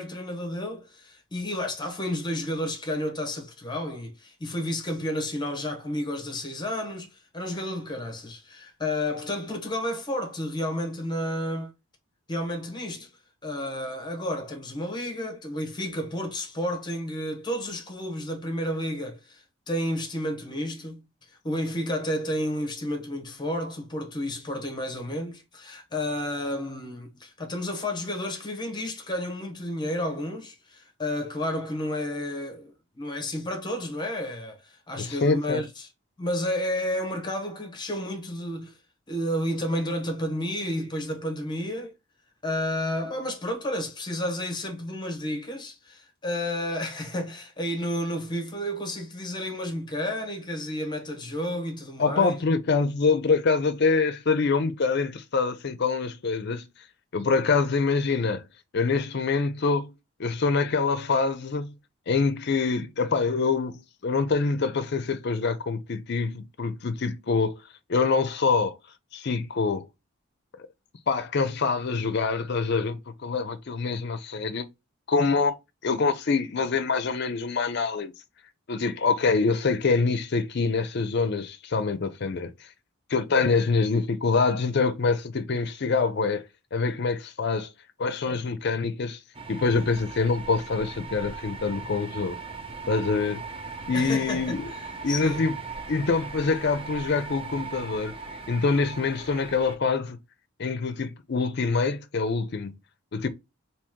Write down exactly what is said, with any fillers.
o treinador dele, e, e lá está, foi um dos dois jogadores que ganhou a Taça Portugal e, e foi vice-campeão nacional já comigo aos dezasseis anos, era um jogador do caraças. Uh, portanto, Portugal é forte realmente, na, realmente nisto. Uh, agora temos uma liga, Benfica, Porto, Sporting, uh, todos os clubes da Primeira Liga têm investimento nisto. O Benfica até tem um investimento muito forte, o Porto e o Sporting mais ou menos. Uh, pá, estamos a falar de jogadores que vivem disto, ganham muito dinheiro, alguns. Uh, claro que não é, não é assim para todos, não é? Acho que, mas mas é, é um mercado que cresceu muito de, ali também durante a pandemia e depois da pandemia. Uh, mas pronto, olha, se precisares aí sempre de umas dicas, uh, aí no, no FIFA eu consigo te dizer aí umas mecânicas e a meta de jogo e tudo mais. Opa, por acaso, por acaso até estaria um bocado interessado assim com algumas coisas. Eu por acaso, imagina, eu neste momento eu estou naquela fase em que epá, eu, eu não tenho muita paciência para jogar competitivo, porque tipo, eu não só fico pá, cansado a jogar, estás a ver, porque eu levo aquilo mesmo a sério, como eu consigo fazer mais ou menos uma análise do tipo, ok, eu sei que é nisto aqui, nestas zonas, especialmente a defender, que eu tenho as minhas dificuldades, então eu começo tipo, a investigar, ué, a ver como é que se faz, quais são as mecânicas, e depois eu penso assim, eu não posso estar a chatear assim tanto com o jogo, estás a ver? E, e eu, tipo, então depois acabo por jogar com o computador. Então neste momento estou naquela fase em que o tipo o Ultimate, que é o último, do tipo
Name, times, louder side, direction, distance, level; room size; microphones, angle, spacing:
voice 1, 0.0-11.7 12.3-13.1 13.4-21.0 21.4-35.9 36.2-38.8 39.1-41.9 42.4-52.4 93.9-95.4, left 1 dB, 20° left, 0.8 m, -31 dB
voice 2, 35.0-35.6 52.0-56.7 57.1-58.4 58.7-59.9 60.2-61.7 62.1-67.6 67.9-68.8 69.1-69.9 71.1-74.6 75.1-75.6 75.8-78.1 78.7-82.5 83.1-87.7 88.0-89.2 89.5-92.4 92.9-93.4 93.9-94.7 95.0-95.5 95.9-98.1 98.5-100.2 100.6-102.8 103.1-103.3, left 4 dB, 50° left, 0.5 m, -25 dB
sound 1, 89.3-99.8, right 4 dB, 25° right, 0.5 m, -39 dB
3.0 x 2.8 x 3.5 m
head